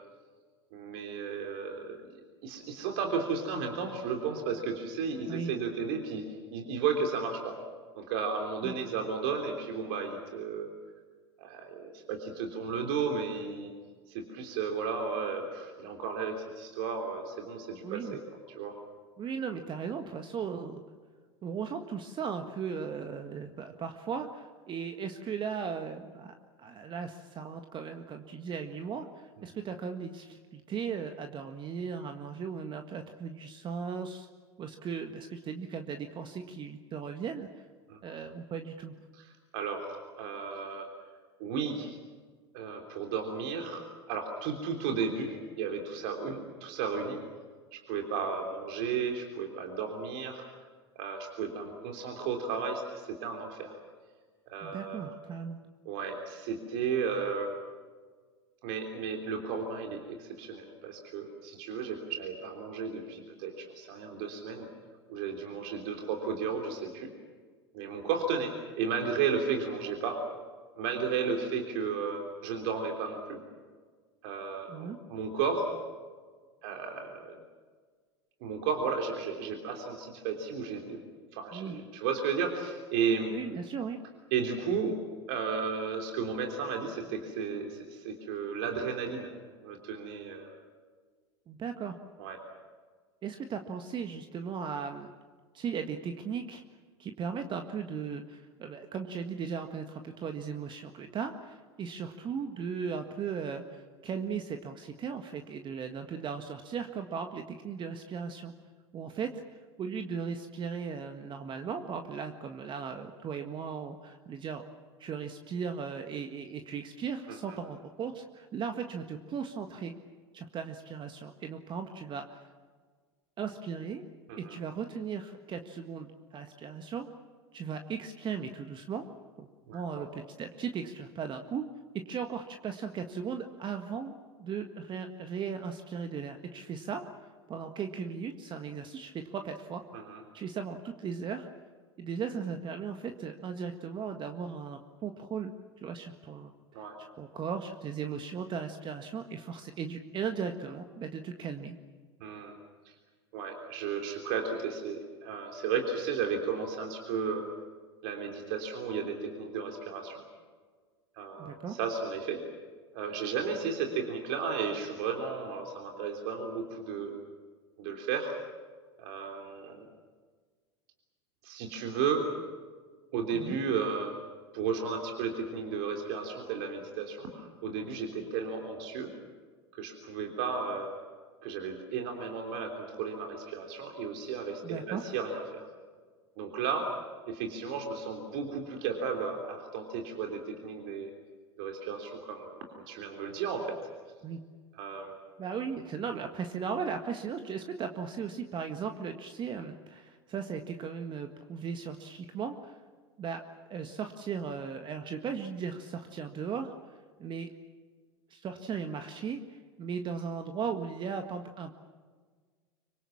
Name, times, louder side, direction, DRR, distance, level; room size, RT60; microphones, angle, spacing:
voice 1, 0.7-6.2 6.5-7.6 7.9-10.7 11.4-13.7 14.1-18.2 18.5-18.7 37.9-38.0 39.1-40.9 41.4-42.0 42.5-47.2 47.7-50.4 50.9-53.8 54.5-55.1 55.8-57.5 58.6-64.7 65.1-67.1 67.7-70.2 70.8-73.4 74.2-75.7 76.6-77.4 78.4-81.0 81.3-83.3 84.3-85.0 85.3-89.3 89.6-90.6 92.2-92.4 117.3-117.6 124.3-124.6 129.7-130.1 139.9-140.2 146.7-147.0 152.2-152.5 152.8-152.9 153.3-157.4 158.0-160.2 161.2-162.4 162.9-167.2 167.8-168.4 169.0-169.9 171.4-172.3 173.1-174.1 174.5-179.1 179.7-180.9 181.4-185.7 186.4-186.9 187.3-191.1 191.6-193.8 194.8-195.2, right 5 dB, 60° right, 3 dB, 3.4 m, -34 dB
voice 2, 17.8-18.2 19.2-20.8 21.4-34.3 34.6-37.6 38.0-38.9 54.6-55.6 74.7-75.0 81.5-81.8 83.3-84.0 91.5-92.0 93.2-95.1 95.5-96.6 97.0-108.5 108.9-109.4 109.8-114.7 115.0-119.9 120.3-122.4 123.4-124.0 124.4-127.1 127.5-129.1 129.4-129.5 129.7-131.7 132.1-134.1 134.4-137.0 137.5-139.8 140.3-141.5 142.0-145.5 145.8-146.5 146.8-151.7 161.4-161.8 173.3-173.6 184.6-185.0 194.2-194.4 195.4-202.8 203.2-206.7 207.2-207.5 208.3-211.7, right 6 dB, 35° right, 6 dB, 1.7 m, -37 dB
26.0 x 24.5 x 7.3 m, 1.5 s
hypercardioid pair, 80°, 14 cm